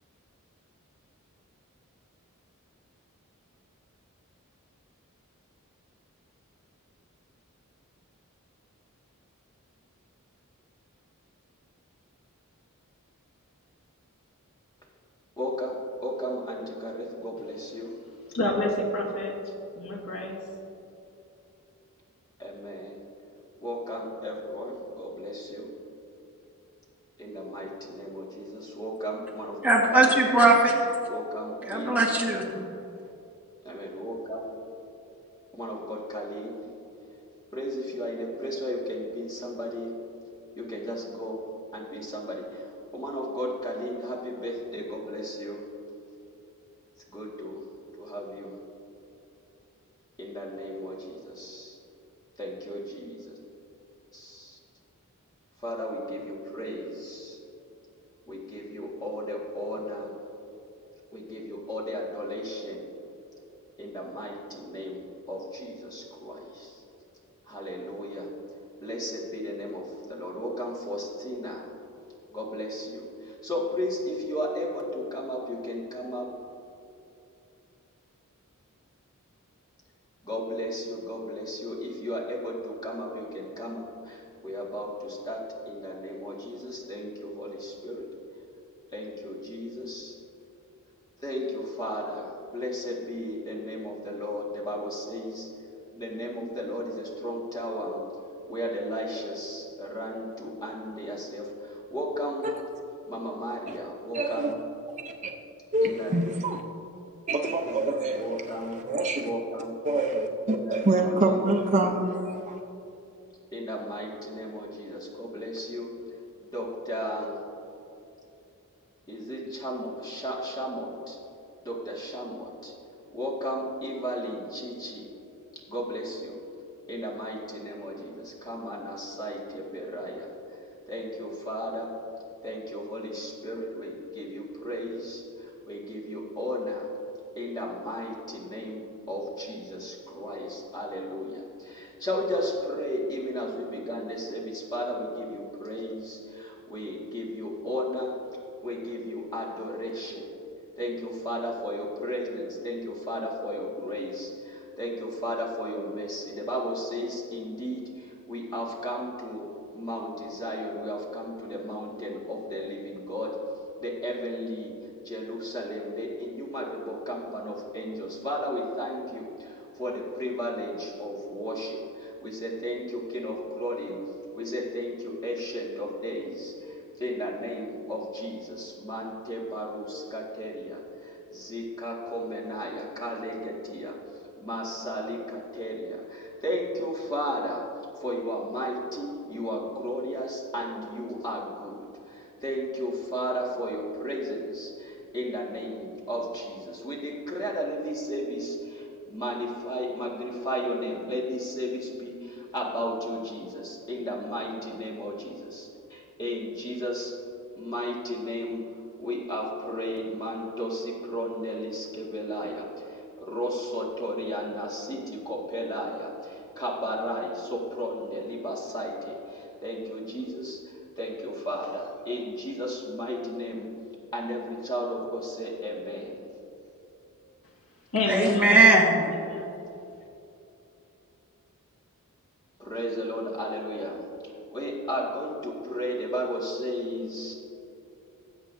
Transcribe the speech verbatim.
Welcome, welcome, Auntie Gareth. God bless you. God bless you, Prophet. More grace. Amen. Welcome, everyone. God bless you. In the mighty name of Jesus. Welcome, man of God. God bless you, Prophet. Welcome. God bless you. Amen. Welcome, man of God, Khalid. Praise, if you are in a place where you can pin somebody, you can just go and pin somebody. Woman of God, Khalid, happy birthday. God bless you. It's good to, to have you. In the name of Jesus. Thank you, Jesus. Father, we give you praise. We give you all the honor. We give you all the adoration. In the mighty name of Jesus Christ. Hallelujah. Blessed be the name of the Lord. Welcome, Faustina. God bless you. So please, if you are able to come up, you can come up. God bless you. God bless you. If you are able to come up, you can come up. We are about to start in the name of Jesus. Thank you, Holy Spirit. Thank you, Jesus. Thank you, Father. Blessed be the name of the Lord. The Bible says, the name of the Lord is a strong tower where the righteous run to and they are safe. Welcome, Mama Maria. Welcome. Welcome. Welcome, welcome. In the mighty name of Jesus. God bless you. Doctor, is it Shamot? Shamot? Doctor Shamot. Welcome, Evelyn Chichi. God bless you. In the mighty name of Jesus. Come on, aside Beraya. Thank you, Father. Thank you, Holy Spirit. We give you praise. We give you honor in the mighty name of Jesus Christ. Hallelujah. Shall we just pray even as we began this service? Father, we give you praise. We give you honor. We give you adoration. Thank you, Father, for your presence. Thank you, Father, for your grace. Thank you, Father, for your mercy. The Bible says, indeed, we have come to Mount Zion, we have come to the mountain of the living God, the heavenly Jerusalem, the innumerable company of angels. Father, we thank you for the privilege of worship. We say thank you, King of glory. We say thank you, Ancient of days. In the name of Jesus. Mante barus kateria, zika komenaya, kalegetia, masali kateria. Thank you, Father, for you are mighty, you are glorious, and you are good. Thank you, Father, for your presence in the name of Jesus. We declare that let this service magnify, magnify your name. Let this service be about you, Jesus, in the mighty name of Jesus. In Jesus' mighty name, we have prayed. Mantosi Krondelis Kevelaya, Rosotoriana City Kopelaya. Kabarai Sopronde Libasaite. Thank you, Jesus. Thank you, Father. In Jesus' mighty name, and every child of God say amen. Amen. Praise the Lord. Hallelujah. We are going to pray. The Bible says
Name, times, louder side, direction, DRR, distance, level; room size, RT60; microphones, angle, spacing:
voice 1, 15.4-18.0 22.4-23.0 23.6-25.7 27.2-30.3 31.1-32.0 33.6-34.6 35.5-36.6 37.5-40.0 40.6-45.7 47.1-47.6 48.0-48.6 50.2-51.8 52.4-53.4 54.1-54.6 55.6-57.4 58.3-60.2 61.1-62.9 63.8-66.8 67.5-68.3 68.8-71.7 72.3-76.3 80.2-88.1 88.9-90.2 91.2-95.5 95.9-98.0 98.5-102.5 103.1-104.5 105.8-106.2 107.7-107.8 108.1-108.8 109.2-109.8 110.5-111.5 113.5-115.9 116.5-117.4 119.1-121.2 121.6-122.7 123.1-125.2 125.7-126.4 126.9-130.3 130.9-131.9 132.4-136.9 137.4-148.2 148.6-150.3 150.8-163.4 163.8-164.8 165.0-174.0 174.3-184.0 184.4-187.6 188.0-207.1 207.5-208.7 209.0-223.7 224.1-226.3 228.3-228.4 232.6-237.3, equal, 20° left, -3 dB, 1.9 m, -34 dB
voice 2, 18.3-19.4 19.8-20.4 227.9-228.6 229.2-229.6, left 1 dB, 80° left, -2 dB, 1.8 m, -28 dB
voice 3, 29.6-30.7 31.7-32.6 228.1-229.1, right 2 dB, 10° right, -3 dB, 1.5 m, -20 dB
voice 4, 104.1-104.5 105.2-105.3 105.7-106.6 107.3-108.2 108.9-109.3 109.8-112.6, right 2 dB, 35° right, 3 dB, 0.7 m, -26 dB
20.0 x 8.1 x 2.7 m, 2.8 s
head